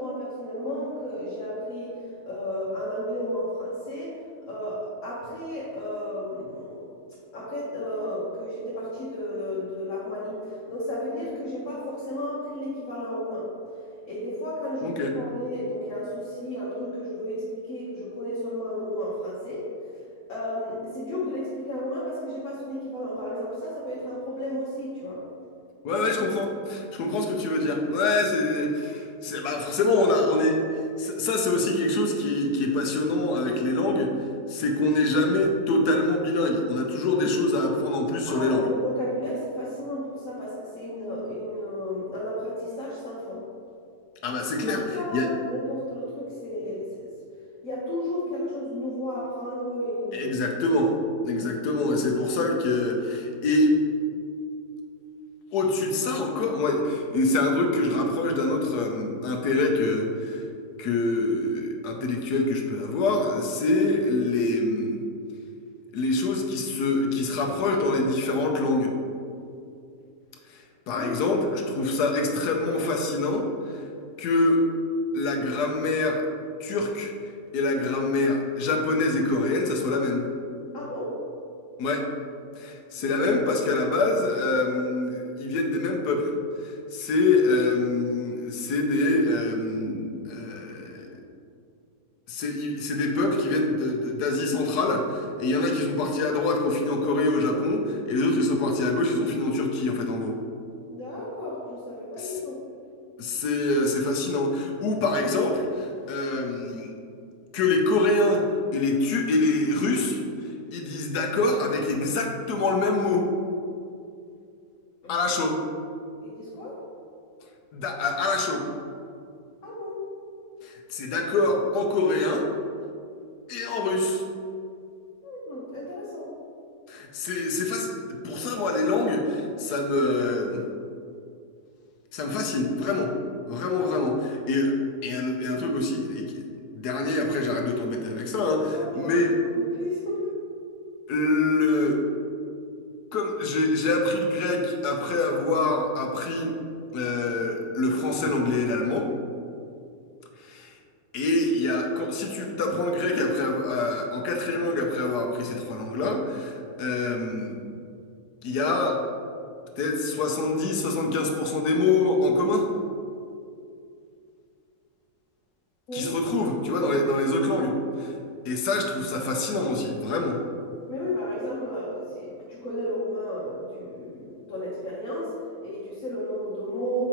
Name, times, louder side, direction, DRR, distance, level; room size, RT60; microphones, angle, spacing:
voice 1, 0.0-1.9 2.3-4.2 4.5-6.8 7.3-13.5 14.0-19.7 20.3-25.2 38.3-43.4 44.7-47.1 47.6-50.4 70.9-71.3 80.7-81.2 90.9-91.0 100.9-102.6 115.0-115.3 116.2-116.8 119.6-120.0 125.2-126.3 138.7-139.2 139.6-140.3 165.9-166.1 170.9-175.3 175.6-177.1, left 1 dB, 60° left, -7 dB, 1.3 m, -33 dB
voice 2, 14.8-15.1 25.8-34.2 34.5-38.7 44.2-45.3 50.1-51.0 51.2-53.8 55.5-60.4 60.8-65.0 65.9-68.9 70.5-73.8 74.2-74.7 75.1-76.2 76.6-77.1 77.5-80.3 81.8-82.0 82.6-86.3 86.6-91.1 92.3-100.4 102.2-102.3 103.2-106.9 107.5-110.2 110.7-113.3 115.1-115.6 117.7-118.7 120.6-122.5 123.5-124.2 126.9-130.6 132.1-133.1 133.5-134.8 135.0-136.5 136.7-139.3 141.1-142.0 143.1-146.6 146.9-149.1 150.4-150.7 151.1-157.6 158.4-159.0 159.8-162.7 165.9-168.1 168.4-170.4, left 2 dB, 80° left, 2 dB, 1.3 m, -25 dB
6.5 x 4.9 x 2.9 m, 2.4 s
omnidirectional pair, 1.7 m